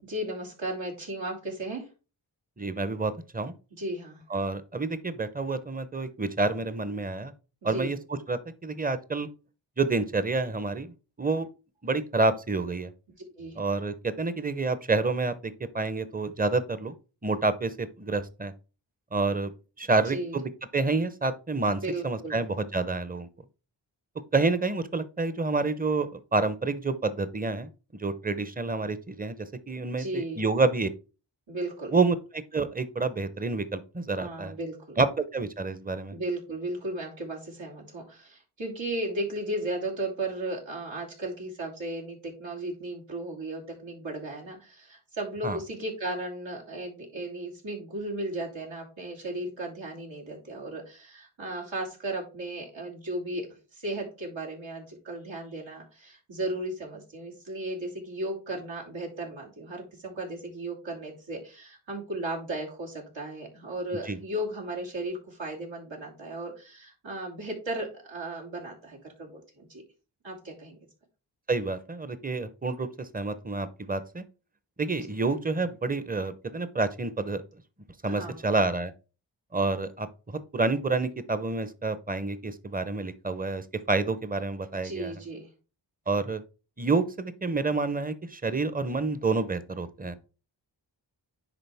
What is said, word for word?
जी, नमस्कार, मैं अच्छी हूँ, आप कैसे हैं? जी, मैं भी बहुत अच्छा हूँ जी, हाँ। और अभी देखिए बैठा हुआ था मैं तो एक विचार मेरे मन में आया और मैं जी, ये सोच रहा था कि देखिए आजकल जो दिनचर्या है हमारी, वो बड़ी ख़राब-सी हो गई है जी, और कहते हैं ना कि देखिए आप शहरों में आप देखिए पाएँगे तो ज़्यादातर लोग मोटापे से ग्रस्त हैं और शारीरिक तो जी, दिक्कतें हैं ही हैं, साथ में मानसिक बिल्कुल। समस्याएँ बहुत ज़्यादा हैं लोगों को। तो कहीं न कहीं मुझको लगता है कि जो हमारी जो पारंपरिक जो पद्धतियाँ हैं, जो ट्रेडिशनल हमारी चीज़ें हैं, जैसे कि उनमें से जी, योगा भी एक बिल्कुल। वो मुझको एक एक बड़ा बेहतरीन विकल्प नज़र आता हाँ, है। बिल्कुल। आपका क्या विचार है इस बारे में? बिल्कुल, बिल्कुल, मैं आपकी बात से सहमत हूँ। क्योंकि देख लीजिए ज़्यादा तौर पर अ, आजकल के हिसाब से यानी टेक्नोलॉज़ी इतनी इम्प्रूव हो गई है और तकनीक बढ़ गया है ना, सब लोग हाँ, उसी के कारण यानी यानी इसमें घुल-मिल जाते हैं ना, अपने शरीर का ध्यान ही नहीं देते और अ, ख़ासकर अपने अ, जो भी सेहत के बारे में आजकल ध्यान देना ज़रूरी समझती हूँ। इसलिए जैसे कि योग करना बेहतर मानती हूँ। हर किस्म का जैसे कि योग करने से हमको लाभदायक हो सकता है और जी, योग हमारे शरीर को फ़ायदेमंद बनाता है और अ, बेहतर अ, बनाता है कर कर बोलती हूँ। जी, आप क्या कहेंगे इस पर? सही बात है और देखिए पूर्ण रूप से सहमत हूँ मैं आपकी बात से। देखिए जी, योग जो है बड़ी अ, कहते हैं ना प्राचीन पद समय से हाँ, चला आ रहा है और आप बहुत पुरानी-पुरानी किताबों में इसका पाएँगे कि इसके बारे में लिखा हुआ है, इसके फ़ायदों के बारे में बताया जी, गया है। जी, और योग से देखिए मेरा मानना है कि शरीर और मन दोनों बेहतर होते हैं।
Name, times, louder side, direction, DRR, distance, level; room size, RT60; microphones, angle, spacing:
voice 1, 0.1-1.9 3.8-4.2 7.6-7.9 13.4-13.6 20.0-20.4 21.7-22.4 30.0-30.4 31.5-31.9 34.2-35.0 36.1-53.5 53.7-69.8 70.2-70.8 78.1-78.4 84.8-85.5, right 1 dB, 80° right, -2 dB, 2.9 m, -35 dB
voice 2, 2.6-3.5 4.3-7.3 7.6-8.0 8.3-9.3 9.8-11.5 11.8-12.9 13.6-16.9 17.2-18.5 19.1-19.5 19.8-23.3 24.3-27.7 28.0-30.9 31.9-34.5 35.0-36.1 45.4-45.6 64.1-64.2 71.5-74.2 74.8-77.4 78.0-78.9 79.5-80.1 80.5-85.1 86.1-86.4 86.8-90.2, right 3 dB, 20° right, 13 dB, 0.8 m, -28 dB
10.0 x 3.8 x 3.5 m, 0.33 s
cardioid pair, 50°, 45 cm